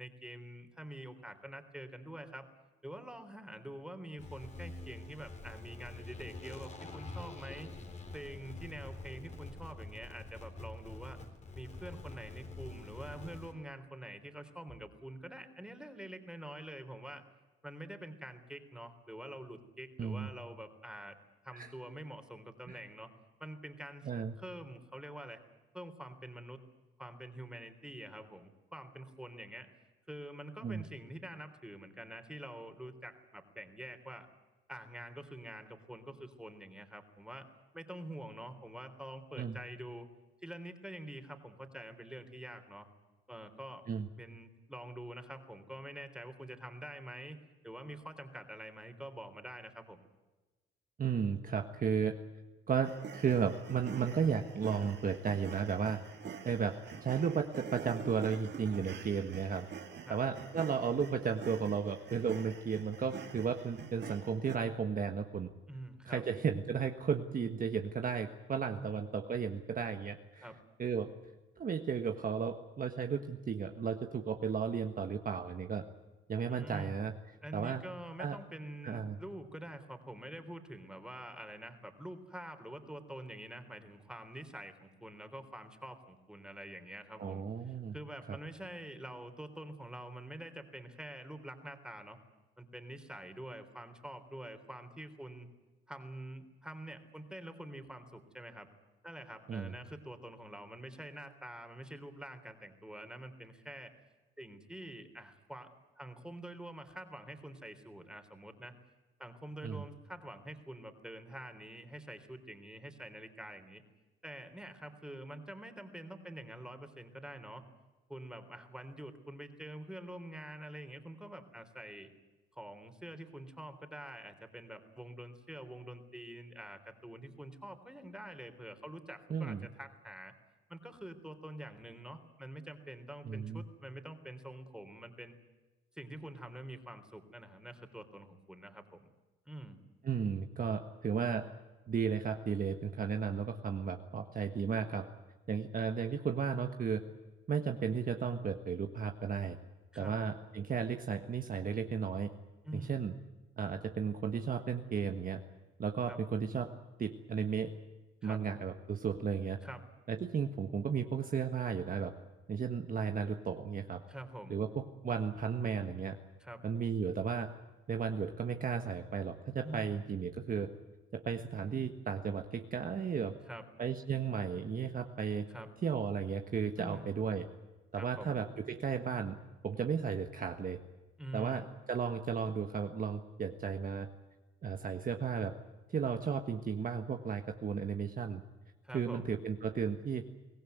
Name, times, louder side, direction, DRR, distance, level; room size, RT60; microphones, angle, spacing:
voice 1, 0.0-2.5 2.8-7.7 8.1-11.2 11.5-17.2 17.6-21.2 21.4-23.1 23.4-24.1 24.4-25.4 25.7-26.6 27.0-29.7 30.1-34.3 34.7-37.5 37.7-40.1 40.4-42.9 43.3-43.9 44.2-47.4 47.6-50.1 60.1-60.2 65.7-66.2 70.4-70.6 76.5-77.0 77.4-92.2 92.6-95.5 95.9-98.7 99.0-103.9 104.4-108.7 109.2-113.8 114.2-117.6 118.1-122.1 122.5-130.3 130.7-135.4 136.0-139.0 139.5-139.8 149.9-150.1 152.6-153.0 156.1-156.2 158.2-158.4 159.6-159.8 164.1-164.6 166.4-166.6 169.6-169.9 173.3-173.6 175.5-175.7 176.8-177.1 178.0-178.4 181.2-181.7 188.8-189.3, right 1 dB, 5° right, 7 dB, 3.6 m, -47 dB
sound 1, 4.2-13.5, left 2 dB, 35° left, 3.9 m, -46 dB
voice 2, 51.0-52.2 52.7-56.0 56.4-59.7 60.1-65.5 66.0-70.5 70.8-71.1 71.6-75.8 76.3-77.1 77.5-77.8 78.2-78.4 78.8-79.2 87.2-87.9 88.3-88.4 99.5-99.7 109.6-109.8 129.3-129.7 133.2-133.6 140.0-141.5 141.9-145.1 145.5-147.0 147.5-149.6 149.9-152.3 152.7-153.1 153.6-155.4 155.8-156.7 157.0-157.7 158.2-159.6 160.1-162.1 162.5-164.0 164.5-166.2 166.6-167.5 167.9-170.7 171.1-173.3 173.8-175.5 175.8-177.5 177.9-180.8 181.3-184.1 184.6-185.6 185.9-188.4 188.9-190.2, right 6 dB, 45° right, 6 dB, 1.5 m, -34 dB
sound 2, 52.8-64.6, right 7 dB, 60° right, 2.8 m, -47 dB
24.0 x 17.0 x 9.4 m, 1.2 s
cardioid pair, 90°, 20 cm